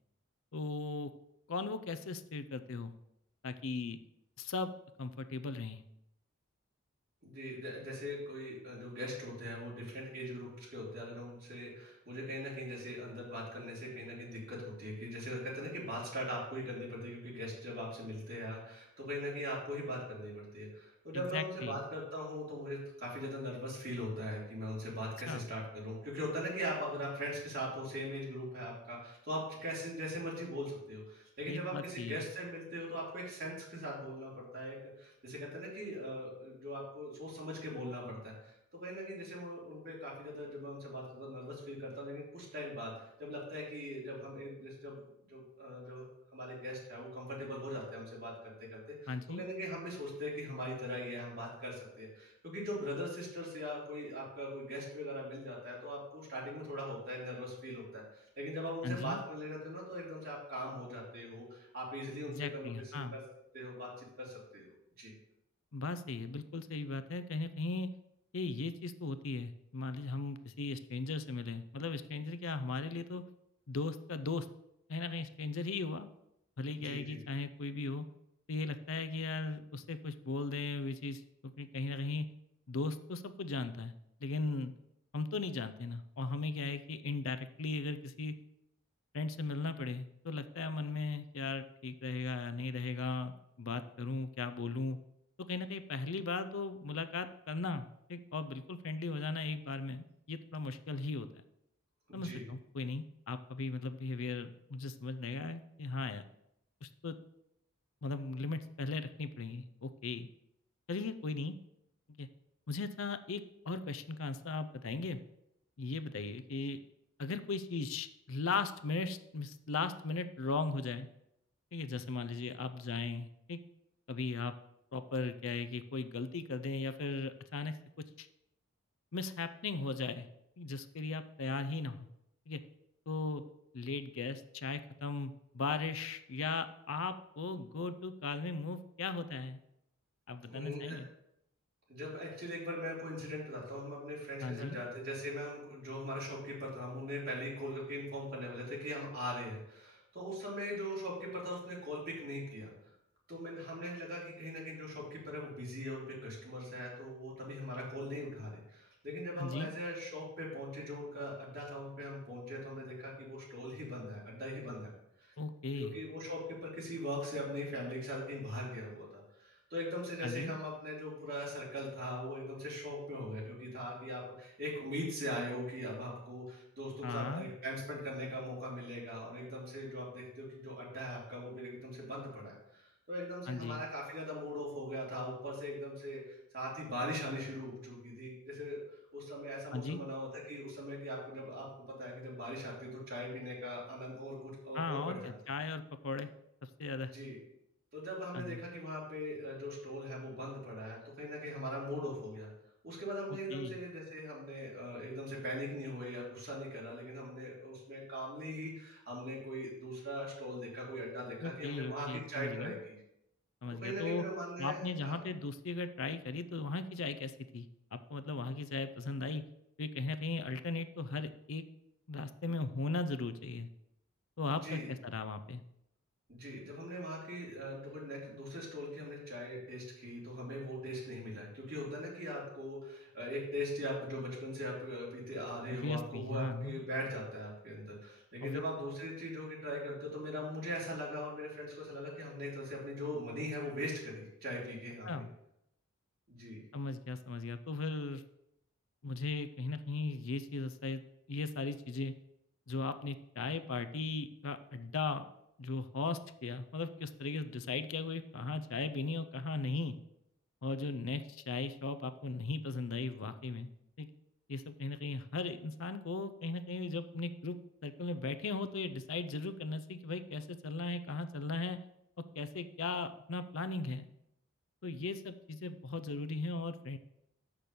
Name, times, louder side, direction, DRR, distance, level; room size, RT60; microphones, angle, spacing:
voice 1, 0.5-1.1 1.5-2.9 3.4-4.0 4.4-4.7 5.0-5.8 21.1-21.8 25.3-25.4 31.5-32.2 49.1-49.4 58.8-59.2 62.3-63.2 65.7-67.9 68.3-73.2 73.7-74.5 74.9-76.1 76.6-78.1 78.5-82.3 82.7-83.9 84.2-84.7 85.1-88.3 89.1-95.0 95.4-101.3 102.1-106.3 106.8-107.2 108.0-110.3 110.9-111.6 112.2-112.3 112.7-115.2 115.8-116.8 117.2-121.1 121.7-123.6 124.1-124.5 124.9-127.8 128.2-128.3 129.1-130.3 130.6-132.1 132.5-132.6 133.1-133.5 133.7-139.6 140.3-141.1 144.4-144.8 159.4-159.7 165.4-166.0 170.2-170.5 177.0-177.5 183.5-183.8 189.7-190.0 194.7-196.3 196.8-197.1 198.3-198.6 203.5-203.8 211.4-212.8 213.6-214.2 214.6-219.4 219.8-221.6 222.1-223.7 224.4-225.6 235.7-236.8 238.4-238.6 245.1-245.3 246.7-248.2 249.0-251.0 251.3-252.1 252.7-255.3 255.6-260.0 260.6-263.7 264.0-264.1 264.5-271.8 272.2-274.1 274.8-277.0, left 3 dB, 75° left, 11 dB, 0.6 m, -38 dB
voice 2, 7.2-45.0 45.3-46.1 46.3-63.2 63.5-65.1 76.7-77.2 102.1-102.4 140.5-141.0 141.9-152.7 153.3-164.9 165.2-165.3 165.8-195.3 197.1-197.4 197.9-202.5 202.8-213.0 213.8-215.2 224.5-224.9 226.3-245.2 246.3-246.6, equal, 45° right, -5 dB, 3.4 m, -41 dB
6.8 x 5.9 x 6.9 m, 0.79 s
head